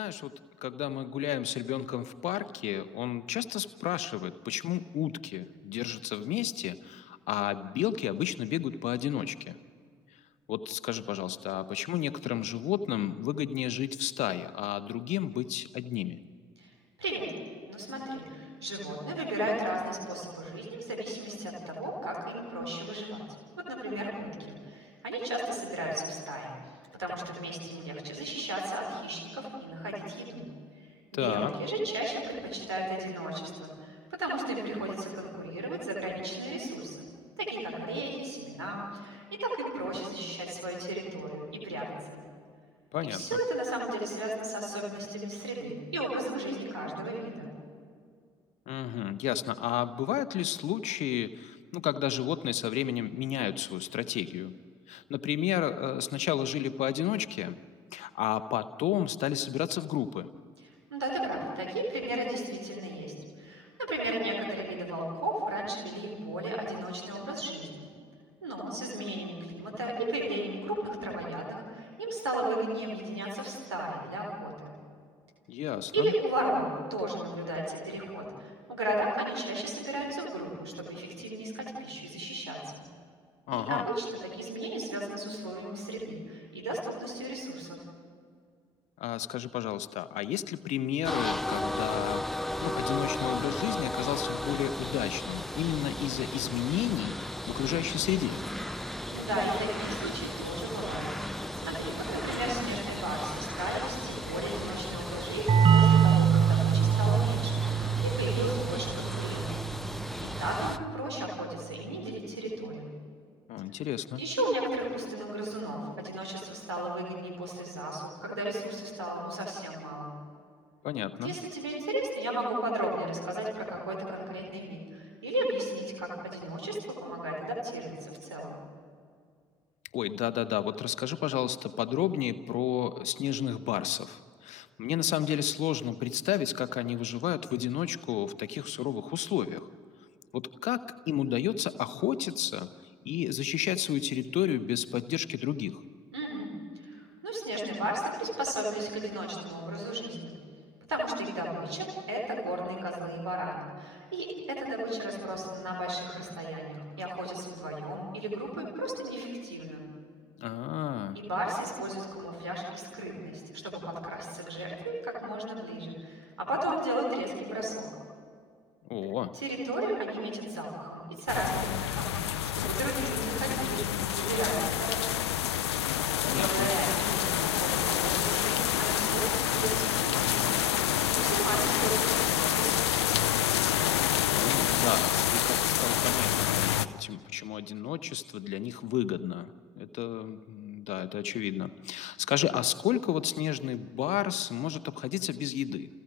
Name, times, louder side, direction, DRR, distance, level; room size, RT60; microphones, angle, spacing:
voice 1, 0.0-9.6 10.5-16.2 31.1-31.6 42.9-43.3 48.7-54.6 54.9-57.6 57.9-60.3 75.5-76.1 83.5-83.9 89.0-92.2 92.6-97.1 97.5-98.4 113.5-114.2 120.8-121.4 129.9-139.7 140.3-142.7 143.0-145.8 160.4-161.2 168.9-169.4 176.2-176.7 184.3-189.5 189.8-195.9, left 12 dB, 60° left, 14 dB, 0.8 m, -32 dB
voice 2, 17.7-23.2 23.6-26.5 27.0-30.5 30.8-37.1 37.4-42.2 43.1-47.5 60.9-67.9 68.4-74.7 75.9-82.8 83.5-87.8 98.8-109.6 110.4-112.9 114.1-120.1 121.2-128.6 146.1-150.3 150.9-159.8 161.1-167.9 169.3-175.3 176.3-183.1, right 1 dB, 85° right, 1 dB, 4.1 m, -35 dB
sound 1, 91.0-110.8, left 1 dB, ahead, 1.0 m, -36 dB
sound 2, 105.5-110.9, right 8 dB, 40° right, 0.8 m, -25 dB
sound 3, 171.3-186.9, left 12 dB, 80° left, 0.5 m, -28 dB
30.0 x 29.0 x 5.1 m, 2.1 s
figure-of-eight pair, 50°, 14 cm